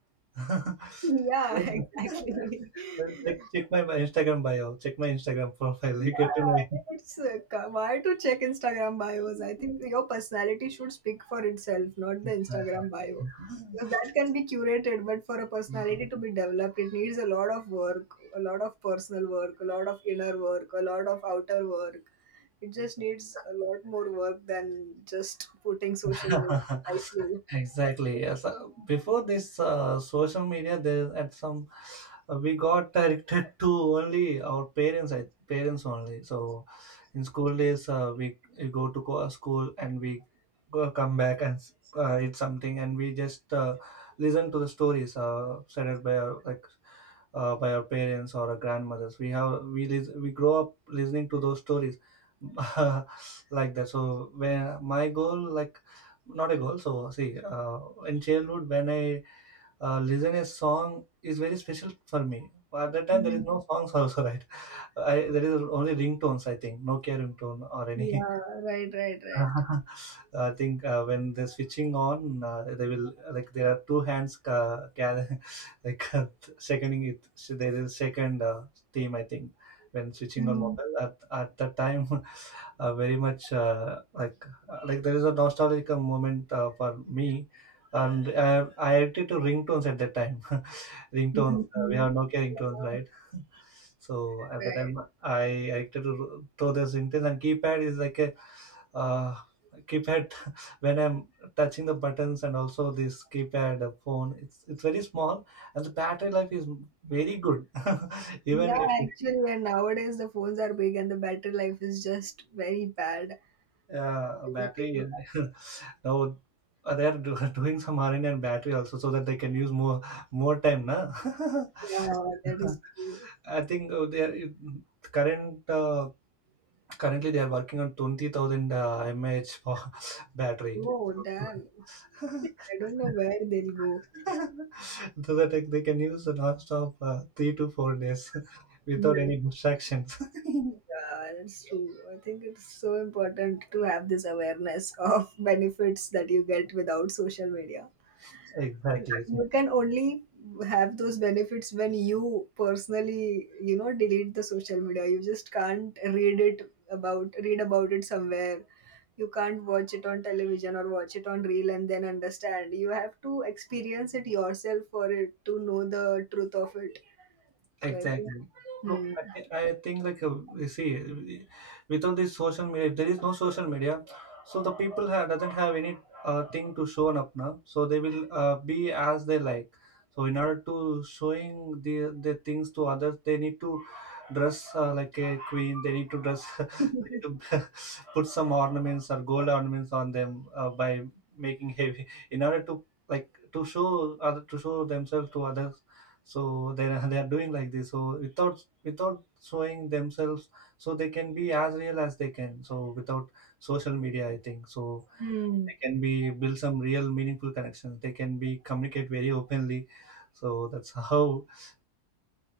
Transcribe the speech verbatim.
Yeah, exactly. check, check my, my Instagram bio. Check my Instagram profile. You get to know. Yeah, it's uh, ca- why to check Instagram bios? I think your personality should speak for itself, not the Instagram bio. Because that can be curated, but for a personality to be developed, it needs a lot of work, a lot of personal work, a lot of inner work, a lot of outer work. It just needs a lot more work than just putting social media nicely. Exactly. Yes. Uh, before this uh, social media, there at some uh, we got directed to only our parents. I parents only. So in school days, uh, we, we go to co- school and we go, come back and uh, eat something, and we just uh, listen to the stories uh, said by our, like uh, by our parents or our grandmothers. We have we lis- we grow up listening to those stories like that. So when my goal, like, not a goal. So see, uh, in childhood, when I uh, listen a song is very special for me. At that time, there is no songs also, right? I, there is only ringtones. I think Nokia ringtone or any. Yeah, right, right, right. I think uh, when they're switching on, uh, they will, like, there are two hands uh, gather, like uh, seconding it. So there is second uh, team. I think when switching on Mhm. mobile at, at that time, uh, very much uh, like uh, like there is a nostalgic moment uh, for me, and I I added to ringtones at that time. Ringtones. Uh, we have Nokia ringtones, right? So at the Right. time, I addicted to to this ringtone, and keypad is like a uh, keypad. When I'm touching the buttons and also this keypad uh, phone, it's it's very small, and the battery life is very good. Even Yeah, if actually, and nowadays the phones are big and the battery life is just very bad. uh, battery Everything. now uh, they are do, doing some R and D and battery also, so that they can use more more time, na? Yeah, that is true. I think uh, they are current uh, currently they are working on twenty thousand uh, mAh for battery. Oh, damn. I don't know where they'll go. So that like, they can use the non-stop uh, three to four days without Hmm. any distractions. Yeah, that's true. I think it's so important to have this awareness of benefits that you get without social media. Exactly. You can only have those benefits when you personally, you know, delete the social media. You just can't read it about read about it somewhere. You can't watch it on television or watch it on reel and then understand. You have to experience it yourself for it to know the truth of it. So I think, Exactly. So hmm, I, thi- I think like uh, you see, without this social media, if there is no social media, so the people have, doesn't have any uh, thing to show up now. So they will uh, be as they like. So in order to showing the the things to others, they need to dress uh, like a queen. They need to dress. They need to put some ornaments or gold ornaments on them uh, by making heavy in order to, like, to show other, to show themselves to others. So they are, they are doing like this, so without without showing themselves, so they can be as real as they can, so without social media, I think. So hmm, they can be build some real meaningful connections, they can be communicate very openly. So that's how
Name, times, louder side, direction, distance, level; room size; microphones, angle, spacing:
voice 1, 0.4-1.1 1.5-2.2 3.0-6.6 9.3-9.5 12.5-12.6 13.2-13.8 15.7-15.8 26.0-27.1 27.5-40.2 40.7-46.6 46.9-51.9 52.4-68.2 69.3-76.3 76.6-78.7 78.9-93.4 93.7-99.4 99.7-101.2 101.6-108.9 113.9-116.4 116.8-122.2 122.5-124.8 125.1-126.1 127.0-130.9 131.2-131.5 131.9-132.5 134.1-140.8 148.2-149.2 167.8-168.5 168.9-179.6 180.2-186.8 187.2-191.1 191.4-192.8 193.1-193.2 193.5-205.2 205.8-211.8, right 5 dB, 55° right, 1.7 m, -30 dB
voice 2, 1.0-3.5 6.0-22.0 22.6-26.5 26.9-27.4 63.1-63.5 68.0-69.5 80.4-80.8 84.8-84.9 91.3-92.1 92.5-92.9 94.6-94.9 108.5-113.4 114.5-115.2 121.8-122.7 123.0-123.3 130.7-131.7 132.7-134.0 139.0-139.3 140.9-147.9 148.2-148.6 149.0-167.0 167.9-168.3 168.6-169.4 186.8-187.2 205.2-205.7, right 6 dB, 35° right, 0.6 m, -30 dB
3.6 x 2.6 x 2.7 m
omnidirectional pair, 1.6 m